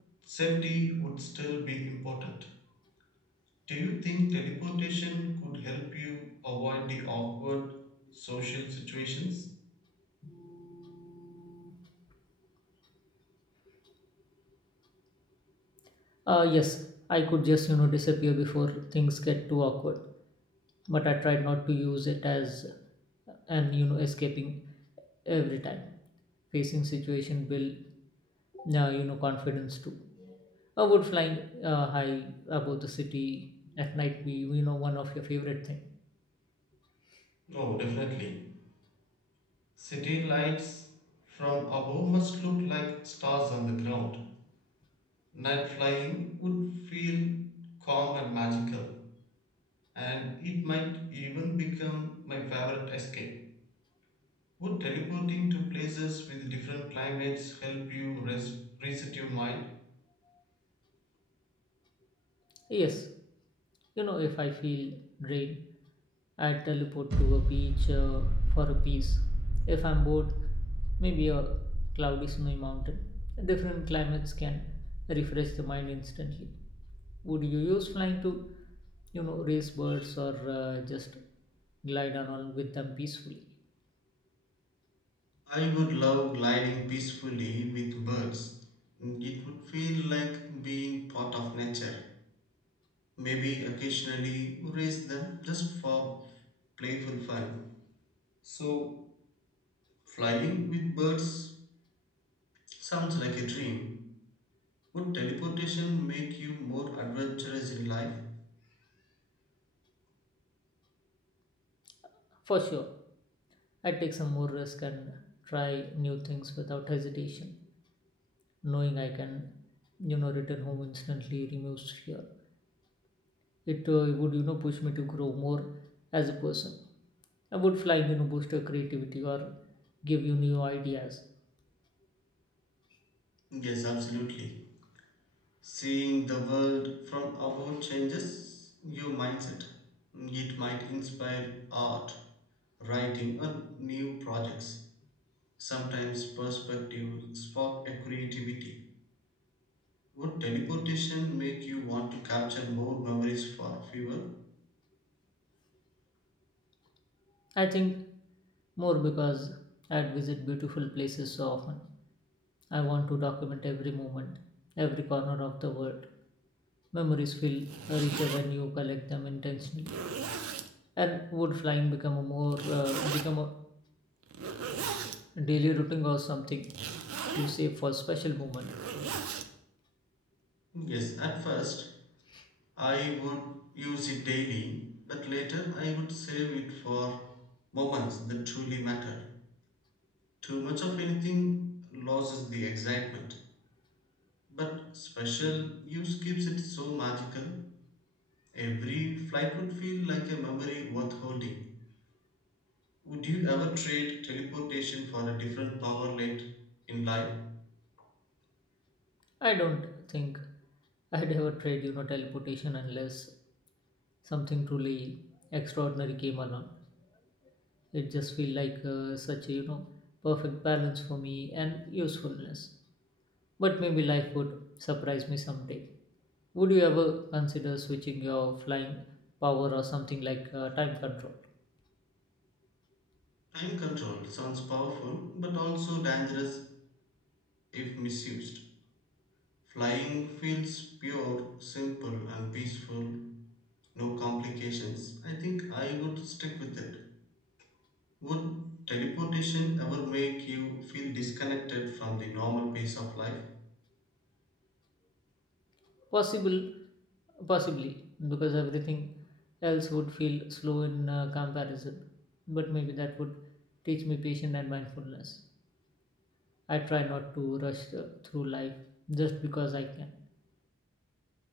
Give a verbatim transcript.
safety would still be important. Do you think teleportation could help you avoid the awkward social situations? Uh, yes, I could just you know disappear before things get too awkward. But I tried not to use it as an you know escaping every time. Facing situation build uh, you know confidence too. I would flying uh, high above the city at night be you know one of your favorite thing. Oh, definitely. City lights from above must look like stars on the ground. Night flying would feel calm and magical, and it might even become my favorite escape. Would teleporting to places with different climates help you res- reset your mind? Yes, you know if I feel drained, I teleport to a beach uh, for a piece. If I'm bored, maybe a cloudy snowy mountain. Different climates can refresh the mind instantly. Would you use flying to, you know, race birds or uh, just glide on with them peacefully? I would love gliding peacefully with birds. It would feel like being part of nature. Maybe occasionally raise them just for playful fun. So, flying with birds sounds like a dream. Would teleportation make you more adventurous in life? For sure. I take some more risk and try new things without hesitation. Knowing I can, you know, return home instantly removes fear. It uh, would, you know, push me to grow more as a person. I would flying, you know, boost your creativity or give you new ideas. Yes, absolutely. Seeing the world from above changes your mindset. It might inspire art, writing, and new projects. Sometimes perspective spark a creativity. Would teleportation make you want to capture more memories for fever? I think more because I'd visit beautiful places so often. I want to document every moment, every corner of the world. Memories feel richer when you collect them intentionally. And would flying become a more uh, become a daily routine or something you save for special moment? Yes, at first I would use it daily, but later I would save it for moments that truly matter. Too much of anything loses the excitement, but special use keeps it so magical. Every flight would feel like a memory worth holding. Would you ever trade teleportation for a different power late in life? I don't think I'd ever trade you know teleportation unless something truly extraordinary came along. It just feel like uh, such a you know perfect balance for me and usefulness. But maybe life would surprise me someday. Would you ever consider switching your flying power or something like uh, time control? Time control sounds powerful but also dangerous if misused. Flying feels pure, simple, and peaceful, no complications. I think I would stick with it. Would teleportation ever make you feel disconnected from the normal pace of life? Possible, possibly, because everything else would feel slow in uh, comparison. But maybe that would teach me patience and mindfulness. I try not to rush uh, through life just because I can.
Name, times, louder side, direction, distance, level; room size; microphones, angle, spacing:
voice 1, 0.3-2.5 3.7-7.8 8.1-9.5 37.5-38.5 39.8-40.9 41.3-44.3 45.3-47.5 47.8-49.0 49.9-53.4 54.6-59.7 85.5-88.5 89.0-92.1 93.2-96.3 96.8-97.7 98.4-99.0 100.1-101.5 102.7-104.0 104.9-108.2 133.5-134.6 135.6-139.7 140.1-142.2 142.8-144.8 145.6-148.8 150.1-154.3 180.7-181.9 182.8-187.3 187.7-189.3 190.4-193.4 194.5-197.7 198.5-201.7 203.0-206.5 206.9-207.4 233.5-236.6 237.7-238.6 239.7-243.3 243.9-247.0 248.2-253.4, left 2 dB, 85° left, 1.1 m, -34 dB
voice 2, 10.2-11.9 16.3-16.8 17.1-20.0 20.9-22.7 23.3-24.5 25.3-25.9 26.5-27.8 28.5-30.5 30.8-35.8 62.7-63.1 64.0-65.6 66.4-69.2 69.7-70.3 71.0-71.5 72.0-73.0 73.4-74.6 75.1-76.5 77.2-78.4 79.1-81.2 81.8-83.4 112.5-112.9 113.8-115.2 115.5-117.5 118.6-119.5 120.0-122.2 123.7-125.7 126.1-126.7 127.5-129.5 130.0-131.2 157.5-157.9 158.8-159.6 159.9-161.8 162.7-164.3 164.8-166.0 166.9-169.9 171.0-173.5 175.4-176.7 177.4-178.7 182.3-182.4 209.4-210.3 211.1-213.3 214.3-215.1 215.5-216.7 217.9-219.8 220.2-222.7 223.6-225.8 226.5-229.0 229.4-231.3 256.1-256.7 257.3-257.9 258.2-259.1 259.6-262.0 262.5-263.3 263.8-265.4 266.7-268.7 269.1-270.1, left 2 dB, 20° left, 0.4 m, -31 dB
sound 1, 67.1-78.4 78.7-78.8, equal, 50° right, 0.9 m, -30 dB
Zipper (clothing), 167.5-168.4 169.1-169.2 169.8-170.7 172.5-173.3 174.3-175.2 176.6-177.6 178.4-179.5, right 6 dB, 75° right, 0.4 m, -37 dB
6.3 x 4.5 x 3.6 m
head